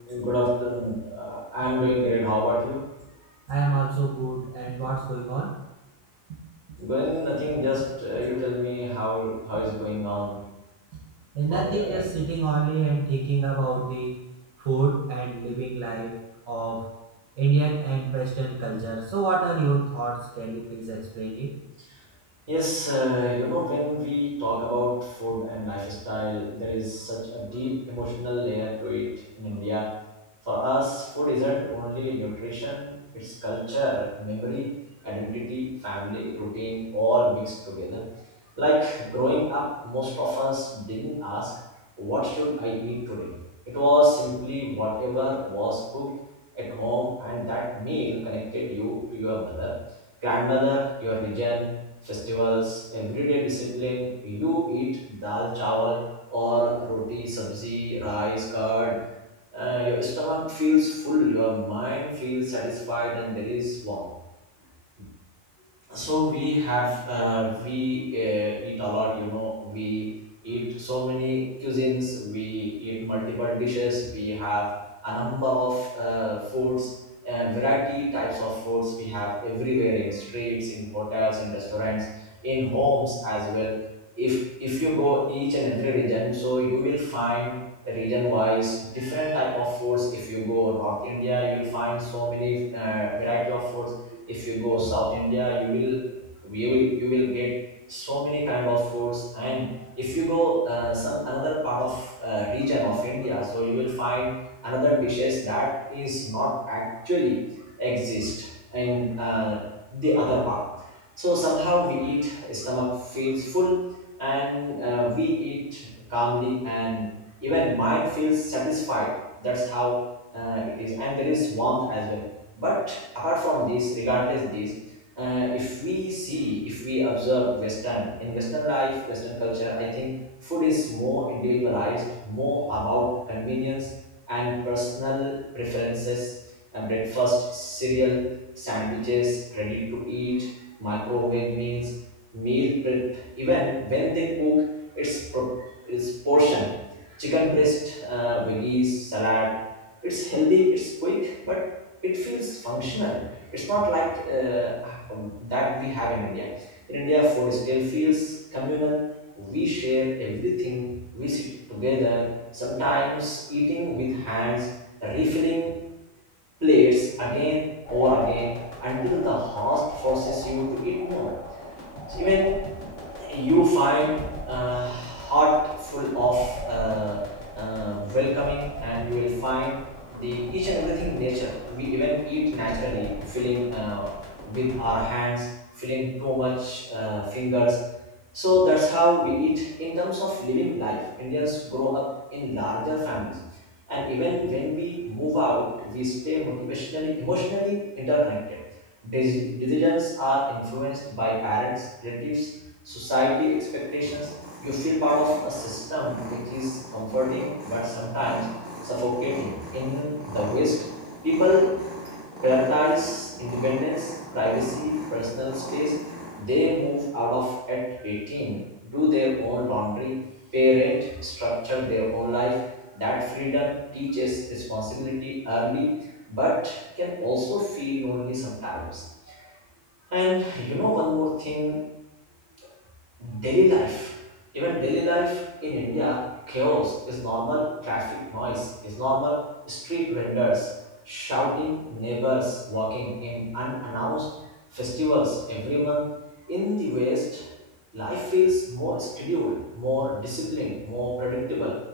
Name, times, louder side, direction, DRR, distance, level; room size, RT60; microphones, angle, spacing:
voice 1, 0.1-2.8 6.8-10.4 11.5-12.1 22.5-29.1 29.4-29.9 30.5-34.7 35.0-38.0 38.6-41.5 42.0-43.3 43.7-46.1 46.5-49.7 50.2-51.7 52.0-56.0 56.3-59.0 59.5-64.1 65.9-70.1 70.4-74.7 75.0-76.9 77.2-82.1 82.4-83.7 84.2-87.6 87.8-96.0 96.4-97.5 97.9-99.7 100.0-104.3 104.6-109.6 109.9-110.8 111.2-113.8 114.2-117.1 117.4-119.1 119.4-120.0 120.3-122.2 122.6-124.7 125.2-130.1 130.4-133.9 134.3-136.3 136.7-138.2 138.6-140.5 140.8-141.9 142.3-144.6 144.9-145.5 145.8-146.7 147.1-149.5 150.0-151.6 152.0-159.0 159.3-160.9 161.1-162.3 162.5-164.7 165.0-165.7 166.6-168.5 168.8-171.3 172.1-172.6 173.2-177.2 177.5-179.8 180.1-184.1 184.4-185.5 185.8-187.8 188.3-193.4 193.9-198.6 199.0-202.5 202.8-204.3 204.6-208.5 208.8-210.8 211.2-211.7 212.4-216.0 216.4-220.1 220.5-222.6 222.9-225.9 226.3-229.5 230.1-231.8 233.2-234.1 234.5-239.4 239.7-240.7 241.0-244.3 244.7-246.1 246.5-247.5 247.9-251.8, left 1 dB, 50° right, -7 dB, 2.8 m, -26 dB
voice 2, 3.5-5.5 11.3-14.2 14.6-16.1 16.5-16.9 17.4-21.5, right 4 dB, 85° right, -3 dB, 1.3 m, -26 dB
sound 1, 167.8-185.1, equal, 70° left, 2.6 m, -36 dB
Purr, 203.2-217.1, equal, 20° right, 1.9 m, -39 dB
7.9 x 3.4 x 3.7 m, 0.98 s
omnidirectional pair, 1.4 m